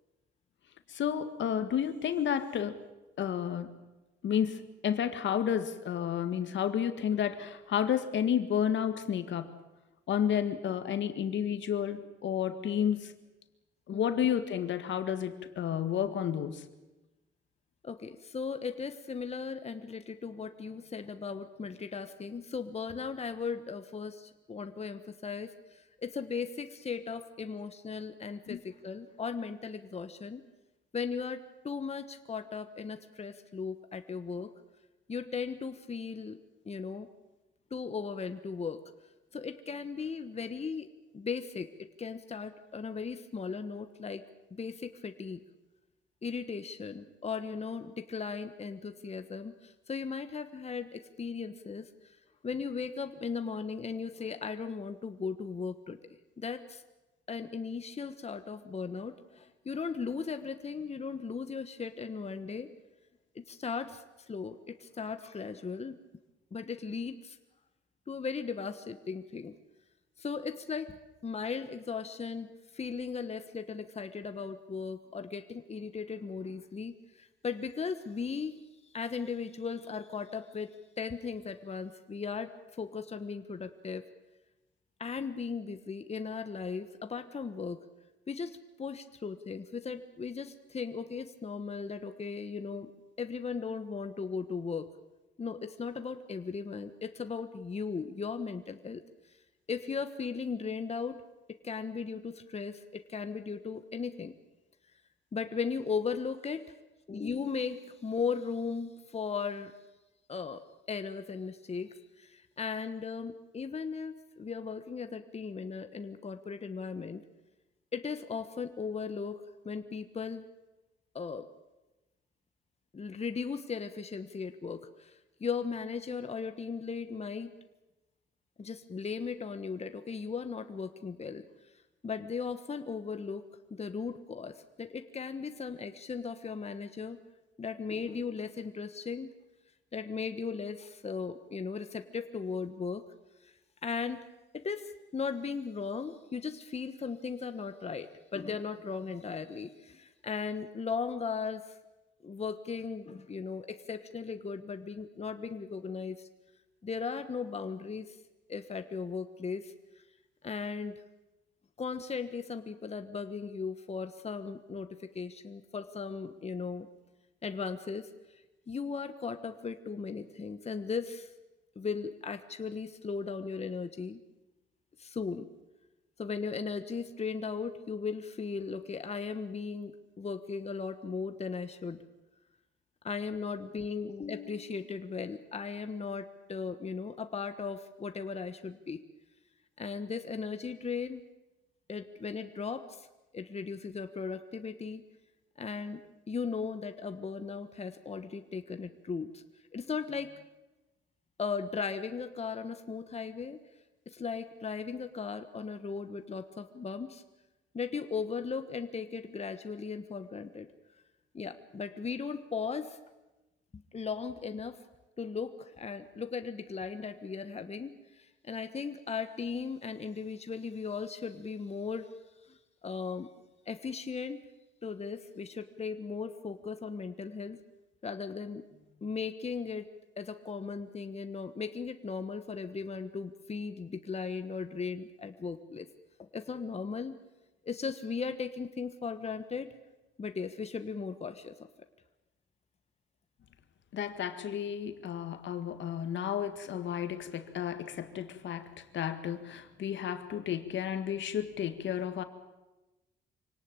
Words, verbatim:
So, uh, do you think that uh, uh, means, in fact, how does uh, means how do you think that how does any burnout sneak up on then uh, any individual or teams? What do you think that how does it uh, work on those? Okay, so it is similar and related to what you said about multitasking. So, burnout, I would uh, first want to emphasize it's a basic state of emotional and physical or mental exhaustion. When you are too much caught up in a stress loop at your work, you tend to feel, you know, too overwhelmed to work. So, it can be very basic. It can start on a very smaller note, like basic fatigue, irritation, or you know decline enthusiasm. So you might have had experiences when you wake up in the morning and you say, I don't want to go to work today. That's an initial sort of burnout. You don't lose everything, you don't lose your shit in one day. It starts slow, it starts gradual, but it leads to a very devastating thing. So it's like mild exhaustion, feeling a less little excited about work, or getting irritated more easily. But because we as individuals are caught up with ten things at once, we are focused on being productive and being busy in our lives apart from work. We just push through things. We said we just think, okay, it's normal that, okay, you know, everyone don't want to go to work. No, it's not about everyone, it's about you, your mental health. If you're feeling drained out, it can be due to stress, it can be due to anything. But when you overlook it, you make more room for uh, errors and mistakes. And um, even if we are working as a team in a, in a corporate environment, it is often overlooked when people uh, reduce their efficiency at work. Your manager or your team lead might just blame it on you that, okay, you are not working well, but they often overlook the root cause, that it can be some actions of your manager that made you less interesting, that made you less uh, you know receptive toward work. And it is not being wrong, you just feel some things are not right, but they are not wrong entirely. And long hours, working, you know exceptionally good, but being not being recognized. There are no boundaries if at your workplace. And constantly some people are bugging you for some notification, for some you know advances. You are caught up with too many things, and this will actually slow down your energy soon. So when your energy is drained out, you will feel, okay, I am being working a lot more than I should. I am not being appreciated well. I am not, uh, you know, a part of whatever I should be. And this energy drain, it when it drops, it reduces your productivity, and you know that a burnout has already taken its roots. It's not like uh, driving a car on a smooth highway. It's like driving a car on a road with lots of bumps that you overlook and take it gradually and for granted. Yeah, but we don't pause long enough to look and look at the decline that we are having. And I think our team and individually we all should be more um, efficient to this. We should play more focus on mental health rather than making it as a common thing and no, making it normal for everyone to feel declined or drained at workplace. It's not normal, it's just we are taking things for granted. But yes, we should be more cautious of it. That's actually uh, a, uh, now it's a wide expect, uh, accepted fact that uh, we have to take care and we should take care of our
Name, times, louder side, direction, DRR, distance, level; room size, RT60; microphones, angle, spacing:
voice 1, 0.9-2.8 3.2-3.7 4.2-9.5 10.1-13.1 13.9-16.6 28.5-28.6 243.9-252.2, left 9 dB, 65° left, 9 dB, 1.9 m, -31 dB
voice 2, 13.9-14.2 17.8-30.4 30.9-34.5 35.1-37.1 37.7-38.8 39.3-41.7 42.0-44.2 44.5-45.4 46.2-52.2 52.4-56.0 56.4-56.8 57.3-62.7 63.3-66.0 66.5-67.4 68.1-69.5 70.2-71.0 71.2-78.6 78.9-84.0 85.0-87.8 88.3-92.9 93.2-94.9 95.4-99.0 99.7-101.2 101.5-104.3 105.3-106.7 107.1-109.7 110.3-110.6 110.9-117.2 117.9-120.5 121.1-121.5 122.9-127.5 128.6-131.5 132.0-133.4 133.7-137.2 137.6-139.3 139.9-143.0 143.4-143.5 143.8-144.3 144.5-151.8 152.2-156.3 156.8-158.2 158.5-159.7 160.4-161.0 161.8-166.9 167.4-171.3 171.7-174.2 175.0-175.5 176.2-182.0 183.0-189.0 189.8-191.2 191.9-193.1 193.3-195.0 195.6-196.0 196.3-199.4 199.7-200.3 201.4-203.6 204.1-207.2 207.7-210.7 211.3-213.0 213.7-214.8 215.2-222.1 222.5-223.3 223.7-224.4 224.8-227.6 228.0-228.6 229.0-235.9 236.2-237.1 237.6-239.7 240.2-241.5, left 5 dB, 30° left, 8 dB, 1.3 m, -37 dB
25.5 x 18.0 x 9.0 m, 1.1 s
cardioid pair, 90°, 20 cm